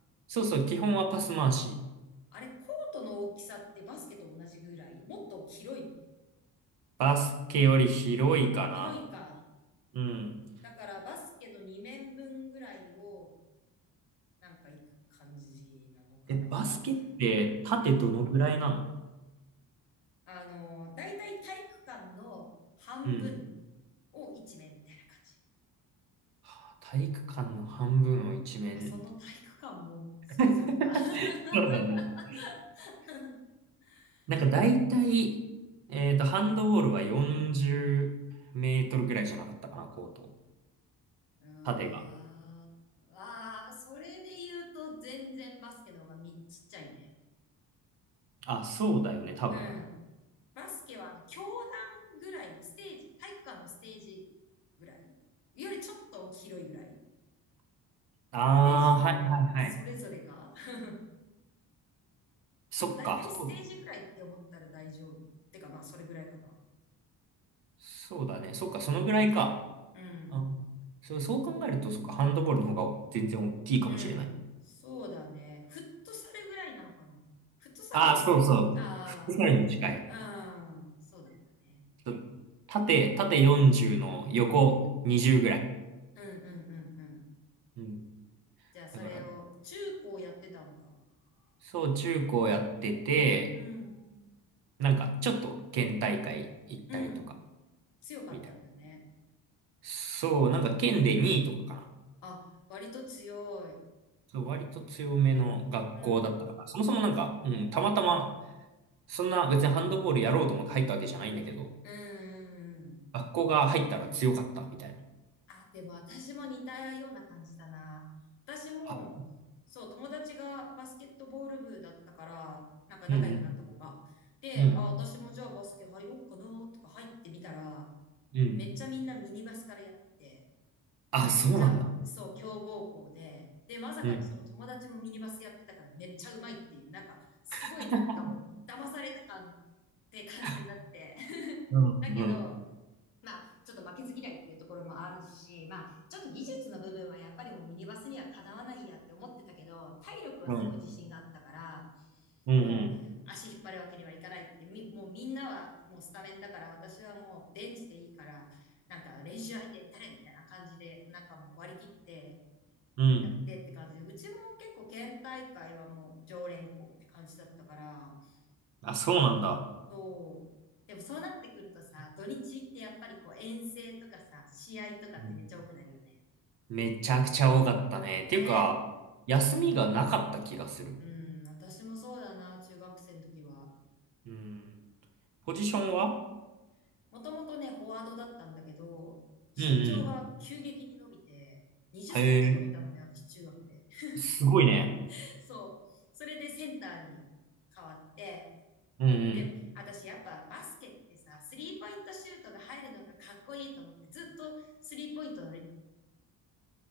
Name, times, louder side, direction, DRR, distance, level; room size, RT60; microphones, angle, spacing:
voice 1, 0.3-1.8 7.0-8.9 9.9-10.4 16.3-18.8 23.1-23.3 26.5-28.9 30.3-32.0 34.3-35.3 35.9-38.1 38.5-40.3 41.6-41.9 48.5-49.6 58.3-59.8 62.7-63.5 67.8-69.5 70.3-70.6 71.1-74.3 77.9-78.7 79.3-80.0 82.1-82.2 82.7-85.6 87.8-88.0 88.9-89.2 91.6-93.5 94.8-97.0 99.8-101.8 104.3-108.3 109.1-111.7 113.1-115.0 123.1-123.4 124.6-124.8 128.3-128.6 131.1-131.8 134.0-134.2 137.5-138.4 140.4-140.6 141.7-142.4 150.5-150.7 152.5-152.9 163.0-163.3 168.8-169.6 175.2-175.3 176.7-178.7 179.3-181.0 184.3-184.7 185.5-186.2 189.6-190.0 192.1-192.6 194.4-194.9 199.0-199.4, right 5 dB, 60° right, 6 dB, 0.7 m, -28 dB
voice 2, 2.3-5.9 8.7-9.4 10.6-13.3 14.4-14.8 15.1-16.8 17.8-18.0 20.3-22.5 22.8-23.4 24.1-25.4 28.7-33.4 33.8-34.3 41.4-42.7 43.1-47.1 49.5-49.9 50.5-54.2 54.8-55.1 55.5-57.0 58.6-59.4 59.8-61.0 62.8-66.6 69.9-70.4 73.9-74.3 74.6-78.4 78.7-79.5 80.1-81.8 86.2-87.2 88.7-91.0 93.6-94.3 96.9-97.3 98.0-99.0 102.2-103.8 105.9-106.4 111.8-113.0 115.5-118.0 118.5-119.1 119.7-127.9 128.5-130.4 131.4-131.8 132.1-138.4 138.7-139.6 140.1-141.6 142.0-142.6 143.2-152.2 152.6-152.9 153.3-162.4 163.2-168.4 169.9-170.4 170.9-176.2 178.2-178.7 181.0-183.7 187.1-189.2 189.5-191.6 191.9-194.2 195.1-197.2 197.7-198.5 199.3-205.6, left 3 dB, 75° left, 2 dB, 0.9 m, -44 dB
3.9 x 2.7 x 4.5 m, 1.1 s
supercardioid pair, 65°, 42 cm